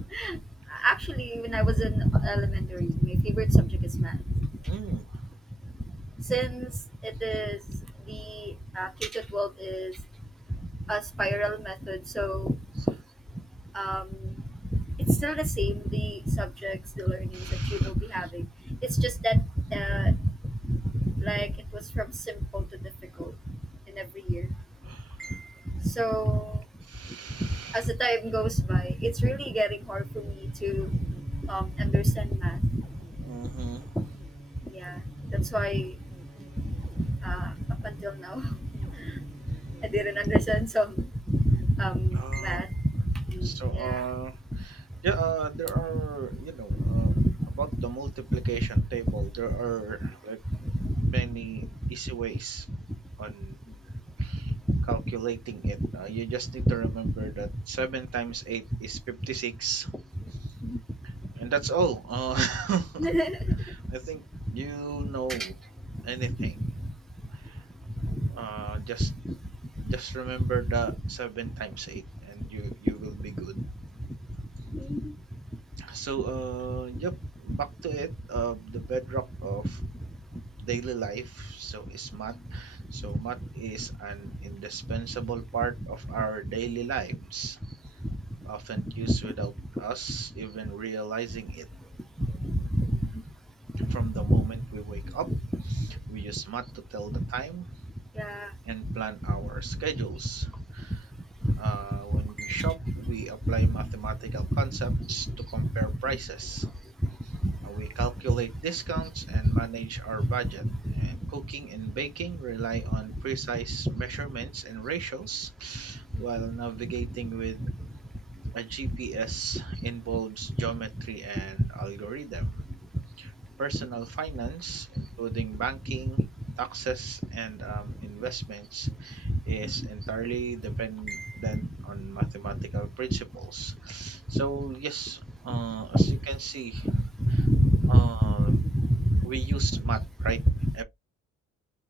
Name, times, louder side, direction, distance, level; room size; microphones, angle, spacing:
voice 1, 0.7-4.2 6.3-6.7 7.0-7.6 8.1-9.9 10.9-12.5 13.7-14.3 14.7-17.3 17.6-18.5 18.8-19.4 19.7-20.2 20.7-21.5 21.9-22.6 23.2-23.3 24.0-24.5 25.2-25.5 25.8-26.6 27.7-30.2 30.6-30.9 31.5-32.8 34.0-34.1 34.8-35.0 35.3-35.9 36.6-37.5 37.8-38.5 39.9-40.9 41.3-42.7 43.0-44.0 46.8-47.3 49.2-49.3 50.8-51.1 54.7-54.8 55.8-55.9 56.7-56.8 57.0-57.1 60.6-60.8 63.0-63.4 65.3-65.5 66.2-66.5 69.0-69.3 70.4-70.5 73.6-73.7 74.7-75.1 76.7-76.8 77.5-77.6 89.1-89.2 92.4-92.9 93.8-94.5 95.3-95.4 95.8-95.9 97.1-97.2 98.2-98.5 100.0-100.1 102.1-102.9 103.5-103.9 104.5-105.0 105.6-105.7 107.4-107.5 109.4-109.6 110.2-110.3 110.6-111.3 116.8-116.9 119.5-119.6 129.3-129.4 129.6-129.7 131.1-131.6 135.5-135.6 135.9-136.2 136.8-139.2 139.5-139.8 140.6-140.7, right 1 dB, ahead, 0.5 m, -27 dB
voice 2, 4.7-5.0 17.3-17.9 24.8-25.2 26.9-27.9 33.2-33.9 42.1-42.7 43.4-47.1 47.6-50.4 51.1-51.6 51.9-52.7 53.2-53.6 54.2-54.5 54.9-59.9 60.4-60.5 61.3-63.1 63.6-63.7 64.0-65.5 66.0-66.5 67.3-67.7 68.3-69.1 69.8-73.6 75.8-77.1 77.4-79.8 80.6-87.6 87.9-88.0 88.4-89.5 89.8-91.6 93.9-95.3 95.7-96.6 96.9-97.6 98.7-101.1 101.6-106.7 107.6-110.6 110.9-117.6 118.5-122.6 123.2-123.3 123.6-126.2 126.6-133.2 133.5-136.9 137.9-138.5 139.2-140.4 140.7-140.8, right 7 dB, 55° right, 0.9 m, -35 dB
sound 1, 29.7-40.7, right 1 dB, 25° right, 1.6 m, -47 dB
3.0 x 2.6 x 3.8 m
cardioid pair, 90°, 30 cm